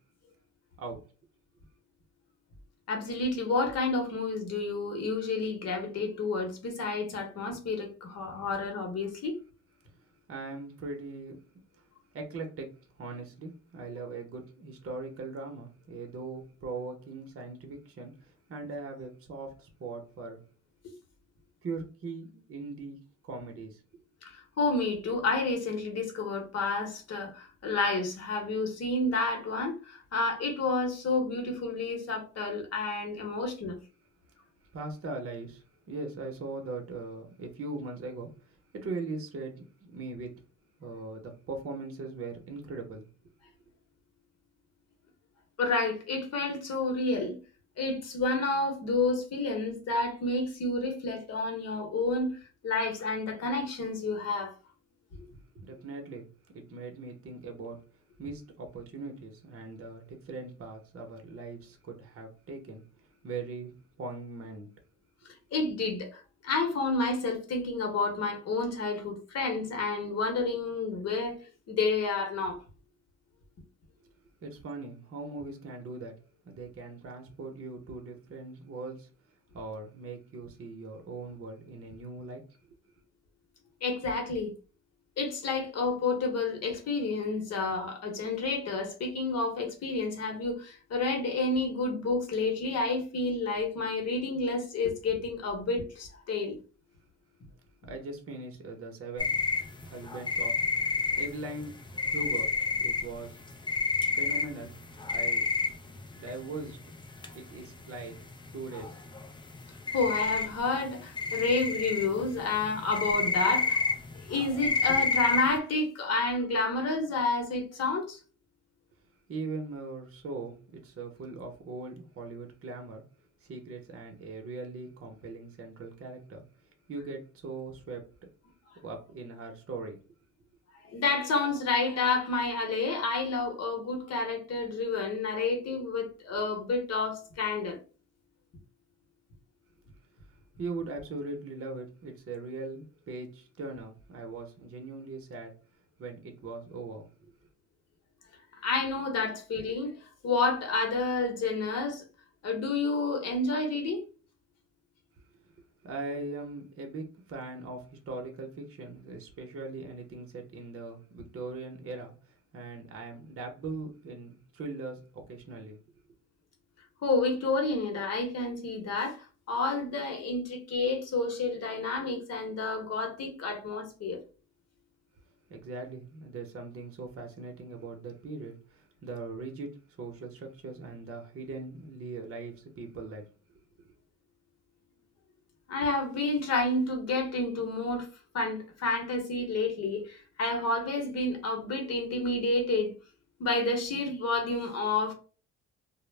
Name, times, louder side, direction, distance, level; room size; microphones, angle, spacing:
voice 1, 2.9-9.3 24.2-33.8 45.6-47.4 47.8-54.5 55.1-55.3 65.5-71.4 71.7-72.6 83.8-84.5 85.2-96.6 109.9-113.9 114.3-118.2 130.8-137.8 148.6-150.0 150.2-152.0 152.4-154.0 167.0-174.2 185.7-188.1 188.3-192.9 193.4-195.1, left 3 dB, 55° left, 1.0 m, -30 dB
voice 2, 10.3-11.4 11.8-11.9 12.1-12.7 13.0-20.4 21.6-23.0 23.2-23.8 34.7-40.3 40.8-43.1 55.1-55.3 55.6-56.3 56.5-57.8 58.2-62.8 63.2-64.7 74.4-76.1 76.4-79.1 79.5-82.4 97.9-99.4 99.8-100.6 101.2-101.8 102.1-102.5 102.8-103.4 104.2-104.7 105.1-105.7 106.1-106.8 107.3-108.2 108.5-109.0 119.3-123.0 123.4-126.5 126.9-128.1 128.8-130.0 140.6-145.5 146.0-147.3 155.3-155.5 155.8-162.1 162.5-165.8 175.5-179.7 180.0-183.2 183.8-183.9, right 3 dB, 50° right, 0.7 m, -40 dB
sound 1, 99.2-106.0 106.3-106.4 106.6-106.7 107.0-107.3 107.7-107.8 108.0-108.5 108.7-109.6 109.9-110.9 111.2-115.5, left 4 dB, 15° left, 0.4 m, -29 dB
2.1 x 2.0 x 3.1 m
cardioid pair, 90°, 30 cm